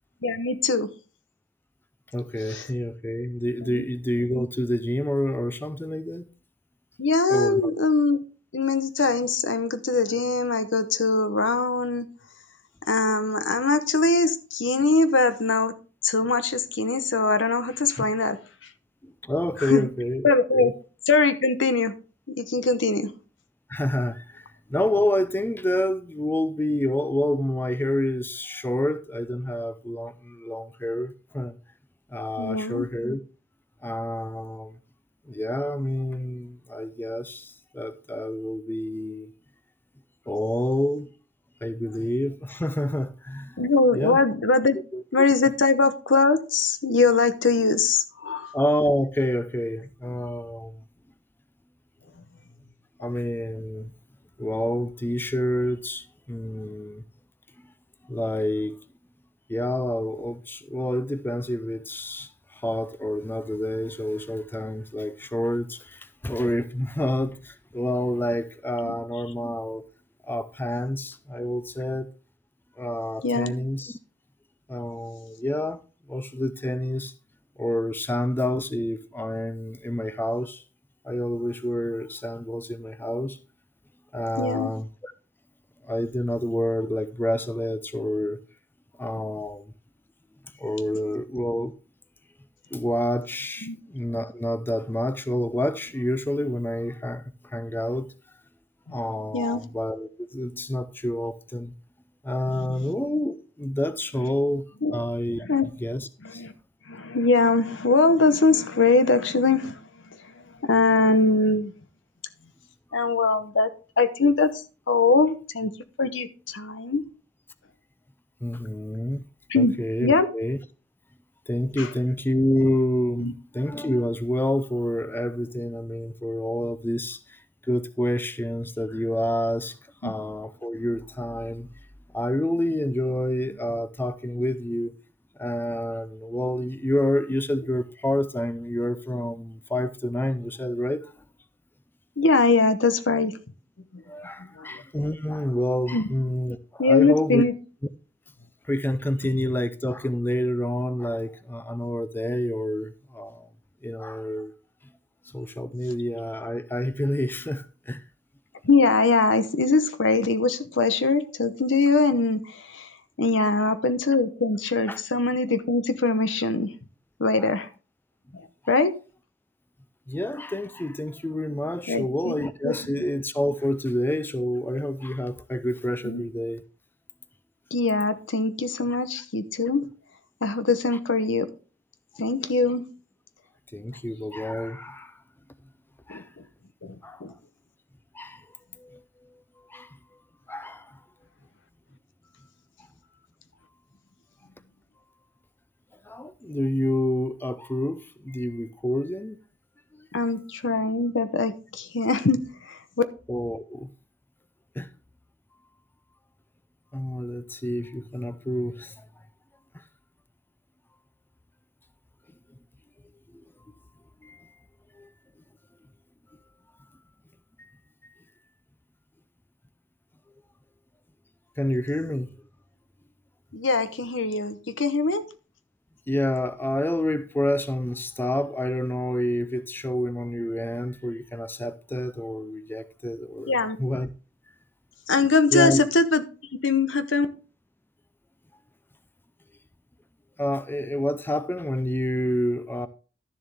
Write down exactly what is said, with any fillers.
Yeah, me too. Okay, okay. Do, do, do you go to the gym or, or something like that? Yeah, Or not? um, many times I go to the gym. I go to run. Um, I'm actually skinny, but not too much skinny, so I don't know how to explain that. Oh, okay, okay, Sorry, sorry. okay. Sorry, continue. You can continue. No, well, I think that will be well. Well, my hair is short. I don't have long, long hair, uh, Mhm. short hair. Um, yeah, I mean, I guess that that will be all. I believe. Yeah. What what the, what is the type of clothes you like to use? Oh, okay, okay. Um, I mean, well, t-shirts, mm, like yeah, well, well, it depends if it's hot or not today. So sometimes like shorts, or if not, well, like uh, normal uh, pants. I would say uh, Yeah. tennis. Uh, yeah, mostly tennis or sandals if I'm in my house. I always wear sandals in my house. Yeah. Um, I do not wear like bracelets or um, or well watch not not that much. Well, watch usually when I ha- hang out, Yeah. um, but it's it's not too often. And well, that's all I guess. Yeah. Well, that sounds great, actually. And and well, that I think that's all. Thank you for your time. Mm-hmm. Okay, Yeah. okay. Thank you, thank you, thank you as well for everything. I mean, for all of these good questions that you ask, uh, for your time. I really enjoy uh, talking with you. And well, you're you said you're part time. You're from five to nine. You said right? Yeah. Yeah. That's right. Mhm. Well, mm, You I almost hope we finished. we can continue like talking later on, like uh, another day or um, in our social media. I I believe. Yeah. Yeah. It's, this is great. It was a pleasure talking to you, and and yeah, I'm open to can share so many different information later. Right? Yeah, thank you, thank you very much. So Right. well, I guess it, it's all for today. So I hope you have a good rest of your day. Yeah, thank you so much. You too. I hope the same for you. Thank you. Thank you. Bye bye. Do you approve the recording? I'm trying, but I can't. Or uh, let's see if you can approve. Can you hear me? Yeah, I can hear you. You can hear me? Yeah, I already press on stop. I don't know if it's showing on your end where you can accept it or reject it or Yeah. what. I'm going to Yeah, accept it, but something happened. uh, i- what happened when you uh,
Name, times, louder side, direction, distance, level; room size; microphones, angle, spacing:
voice 1, 0.2-0.9 2.5-2.6 3.7-3.9 7.0-8.2 8.5-12.1 12.9-15.7 16.0-18.4 19.6-19.9 20.2-20.7 21.1-21.9 22.4-23.1 32.4-32.8 43.6-44.8 45.1-48.6 68.8-68.9 73.2-73.5 84.4-84.7 93.6-93.8 99.3-99.6 102.6-102.8 104.8-104.9 105.4-105.7 106.2-106.5 106.9-109.7 110.6-111.7 112.9-113.7 114.0-114.5 114.9-115.7 116.0-117.0 119.5-119.7 120.0-120.3 121.8-121.9 123.2-123.3 130.0-130.1 142.2-143.3 143.9-144.0 144.6-144.8 145.9-146.1 146.8-147.5 158.6-162.9 163.2-166.7 167.2-167.7 168.3-168.4 168.7-168.9 171.9-173.0 176.0-176.2 177.7-179.9 180.4-181.5 182.2-182.8 186.1-186.2 186.8-187.3 200.1-202.4 202.7-202.8 223.5-225.2 233.5-233.8 235.1-236.2 236.6-237.3, left 3 dB, 85° left, 0.8 m, -22 dB
voice 2, 2.1-6.3 7.3-7.7 19.0-20.7 23.7-24.4 24.7-31.5 32.1-33.2 33.8-34.7 35.3-39.3 40.3-41.1 41.6-43.6 43.9-44.2 44.9-45.0 48.5-50.8 53.0-53.9 54.4-57.0 58.1-58.8 59.5-69.8 70.3-72.1 72.8-74.0 74.7-75.8 76.1-77.1 77.6-80.6 81.0-83.4 84.1-85.1 85.8-88.4 89.0-89.7 90.5-91.7 92.7-98.1 98.9-101.7 102.2-104.6 104.9-105.5 105.8-106.4 118.4-119.2 119.5-120.6 121.5-127.4 127.7-129.8 130.0-131.7 132.1-134.9 135.4-141.1 144.1-147.4 148.7-153.5 153.8-154.5 155.3-158.0 163.4-163.5 164.9-165.0 167.4-167.5 170.1-176.6 183.7-185.1 186.1-186.2 187.0-187.3 188.1-188.5 188.8-189.0 189.7-190.0 190.5-190.9 196.1-199.4 200.0-200.1 203.3-203.9 204.8-204.9 206.9-208.9 213.3-213.4 214.2-214.5 215.0-215.1 221.6-222.3 226.1-234.1 235.5-235.8 240.4-242.9, left 1 dB, 10° left, 0.4 m, -28 dB
12.0 x 7.2 x 3.5 m
head